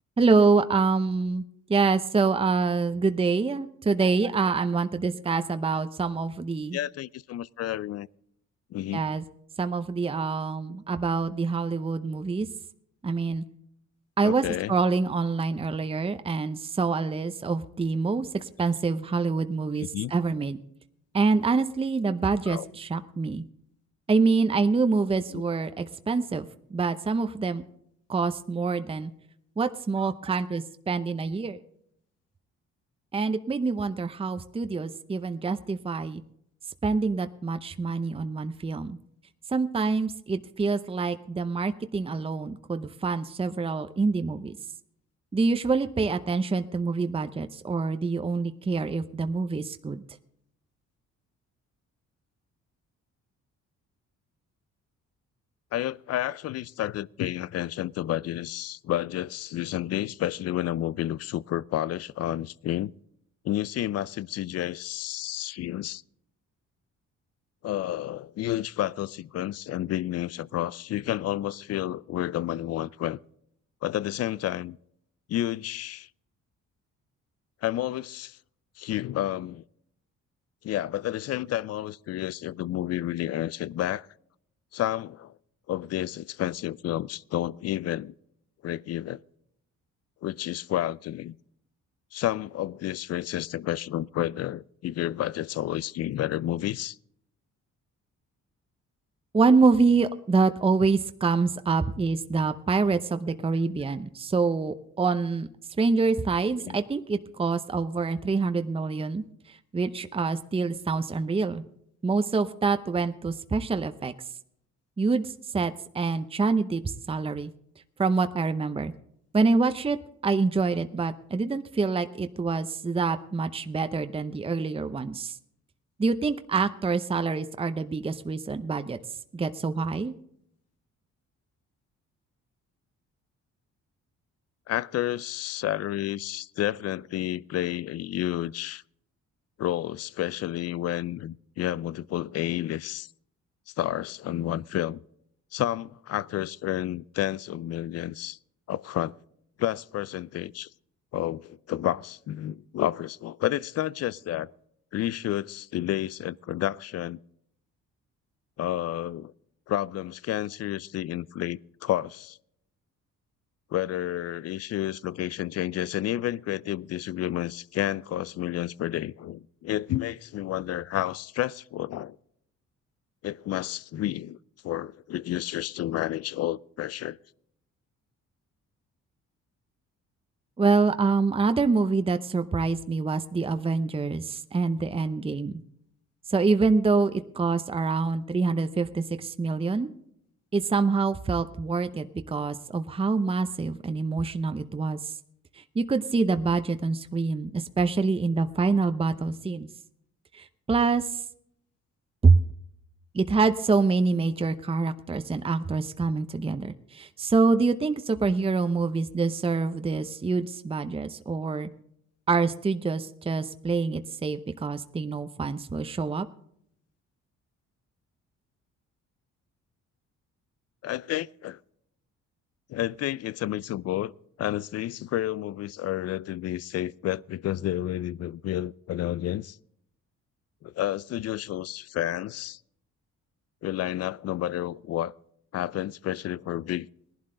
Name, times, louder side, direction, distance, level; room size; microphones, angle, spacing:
voice 1, 0.2-1.4 1.7-6.8 8.9-9.2 9.6-12.5 13.0-13.4 14.2-20.6 21.1-23.4 24.1-27.6 28.1-29.1 29.6-31.6 33.1-36.2 36.8-39.0 39.5-44.6 45.3-50.0 99.3-105.5 105.8-111.6 112.0-114.1 115.0-117.5 118.0-118.9 119.3-120.0 120.2-125.4 126.0-129.0 129.3-130.1 180.6-185.5 186.3-189.9 190.5-195.1 195.6-199.7 200.3-201.2 202.2-202.4 203.1-211.7 212.3-216.3, right 4 dB, 20° right, 0.7 m, -26 dB
voice 2, 6.7-8.1 8.7-9.0 14.2-14.7 19.9-20.1 22.5-22.7 25.3-25.4 55.7-62.9 63.4-66.0 67.6-73.2 73.8-74.8 75.3-76.1 77.6-78.4 78.8-79.6 80.6-84.1 84.7-85.3 85.7-88.1 88.6-89.2 90.2-91.4 92.1-97.0 106.6-106.8 134.7-138.8 139.6-143.1 143.7-145.0 145.5-148.4 148.7-149.1 149.6-150.7 151.1-154.5 154.9-157.2 158.6-159.3 159.7-162.4 163.7-172.2 173.2-174.4 174.6-177.2 220.8-221.6 222.7-224.1 224.4-229.6 230.6-232.6 233.6-235.1 235.5-236.9, left 13 dB, 55° left, 0.4 m, -30 dB
18.5 x 11.5 x 3.8 m
cardioid pair, 90°, 30 cm